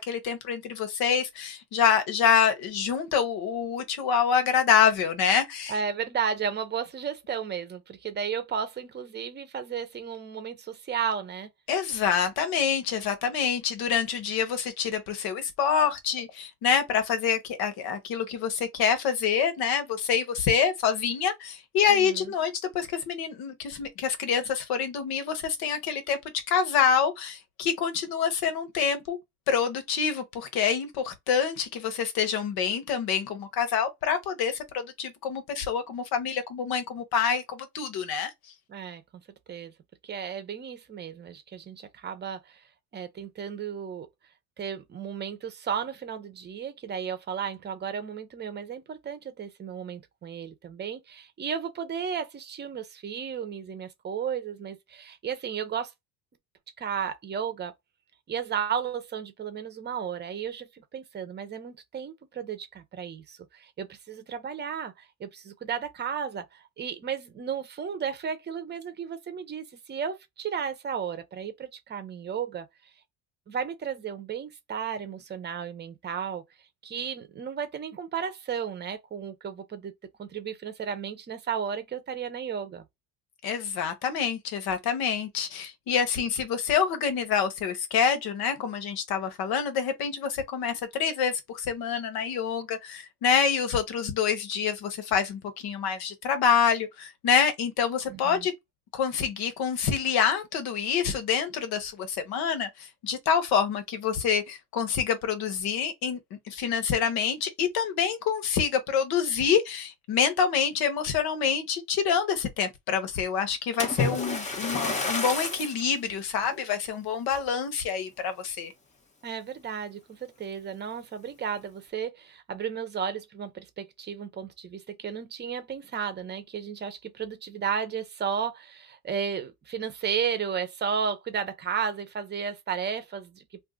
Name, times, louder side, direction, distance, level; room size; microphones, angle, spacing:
voice 1, 0.1-5.7 11.7-29.2 29.5-38.3 83.4-98.5 98.9-106.2 106.5-118.7, left 7 dB, 70° left, 1.1 m, -26 dB
voice 2, 5.7-11.5 21.9-22.3 38.7-39.2 39.5-39.7 40.0-42.6 42.9-44.1 44.6-55.9 56.8-57.7 58.3-72.7 73.5-76.4 76.8-79.9 80.2-82.8 98.1-98.5 119.2-133.4, right 7 dB, 25° right, 0.7 m, -33 dB
Splash splatter, 113.8-115.8 116.5-116.7 117.3-117.4, left 3 dB, 20° left, 0.7 m, -30 dB
2.6 x 2.4 x 3.6 m
cardioid pair, 130°, 39 cm